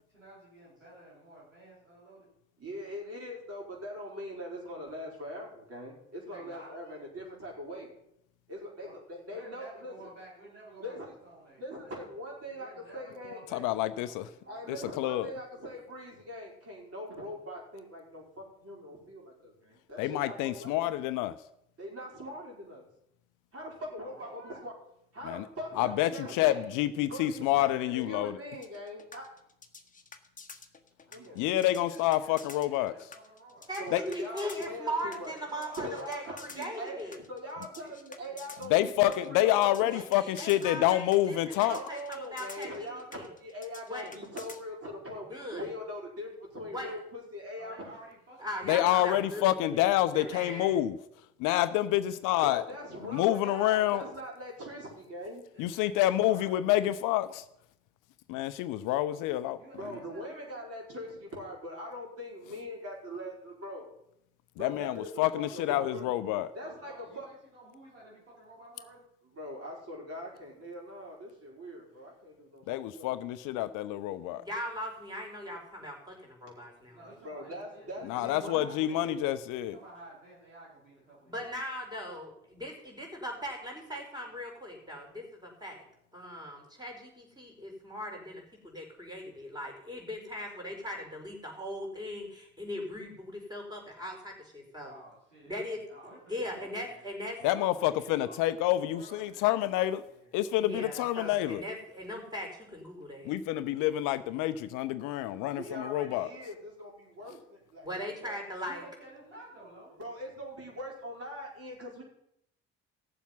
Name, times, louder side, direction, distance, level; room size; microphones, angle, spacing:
voice 1, 0.1-2.3 6.3-7.0 8.8-9.0 9.3-11.9 12.5-14.8 23.8-24.6 31.0-31.4 31.7-33.7 35.4-37.2 37.6-38.6 47.5-49.3 55.5-57.1 59.6-60.5 66.6-69.0 76.9-79.1 79.6-81.5 94.8-97.0 97.4-98.5 98.7-100.4 107.9-108.2 108.6-110.0, right 1 dB, 90° right, 4.2 m, -52 dB
voice 2, 2.6-7.9 8.5-10.1 10.8-11.1 11.6-13.6 14.5-20.9 21.8-22.8 23.5-24.7 25.1-26.8 27.1-29.2 31.1-31.5 33.8-35.3 35.8-37.0 37.3-39.5 39.8-40.0 41.7-47.9 52.4-55.4 59.8-63.9 64.6-66.1 66.5-67.3 69.2-72.6 72.9-73.1 77.0-79.4 105.5-107.9 108.2-108.3 109.9-112.0, equal, 40° right, 5.1 m, -42 dB
voice 3, 13.5-14.3 14.7-15.3 20.0-21.3 25.2-25.5 25.8-28.4 31.3-32.9 33.9-34.0 38.7-41.8 48.7-51.0 51.4-52.6 53.1-54.0 55.6-57.4 58.3-59.6 64.6-66.5 72.7-74.4 78.0-79.8 97.4-100.0 100.3-101.6 103.2-106.3, left 14 dB, 60° left, 0.7 m, -28 dB
sound 1, 28.6-44.6, left 5 dB, 20° left, 1.3 m, -50 dB
voice 4, 33.7-37.2 39.9-43.2 43.9-44.1 45.3-45.7 46.7-46.9 48.4-50.7 74.4-77.0 81.3-85.8 86.1-94.9 95.5-95.8 96.3-97.4 100.6-103.3 107.8-108.8, equal, 10° right, 4.4 m, -39 dB
16.5 x 7.3 x 5.6 m
figure-of-eight pair, 50°, 36 cm